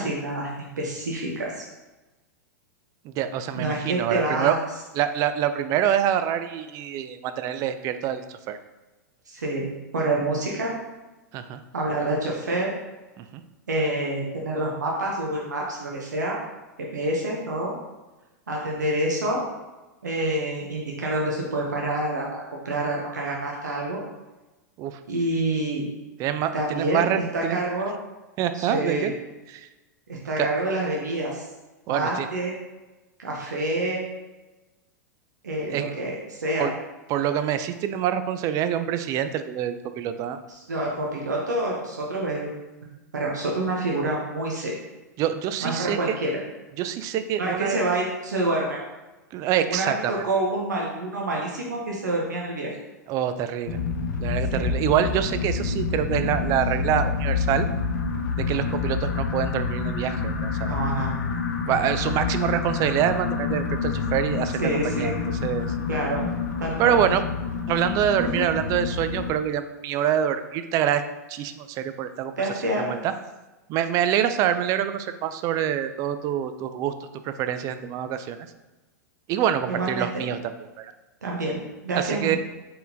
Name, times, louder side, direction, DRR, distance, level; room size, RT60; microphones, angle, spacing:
voice 1, 0.0-1.6 3.5-4.6 9.3-10.7 11.7-12.7 13.7-16.4 16.8-17.7 18.5-19.4 20.0-24.0 25.1-25.9 26.5-27.9 28.5-29.1 30.1-31.5 31.9-32.5 33.2-34.0 35.4-36.7 40.5-42.5 42.8-44.7 45.6-46.3 47.4-48.8 49.7-52.7 54.5-54.7 60.6-61.1 64.6-65.1 65.9-66.3 66.6-66.9 68.2-68.3 72.4-72.9 79.7-80.2 81.2-82.4, right 1 dB, 80° right, -2 dB, 0.8 m, -27 dB
voice 2, 3.0-4.5 4.9-8.6 11.3-11.6 13.2-13.4 24.8-25.0 26.2-27.6 28.4-29.1 29.5-29.7 30.4-30.5 31.9-32.3 35.7-35.9 36.6-36.7 37.1-40.4 45.2-46.2 46.8-47.8 49.3-50.2 53.1-53.8 54.2-57.7 58.4-60.8 61.7-65.2 65.4-65.7 66.8-67.2 67.7-71.0 71.3-72.3 72.8-73.1 73.7-76.9 77.2-78.5 79.3-80.9 82.0-82.4, right 10 dB, 35° right, 10 dB, 0.3 m, -26 dB
sound 1, 53.7-69.3, left 5 dB, 70° left, 0.7 m, -28 dB
4.3 x 3.6 x 2.7 m, 1.1 s
hypercardioid pair, 100°, 9 cm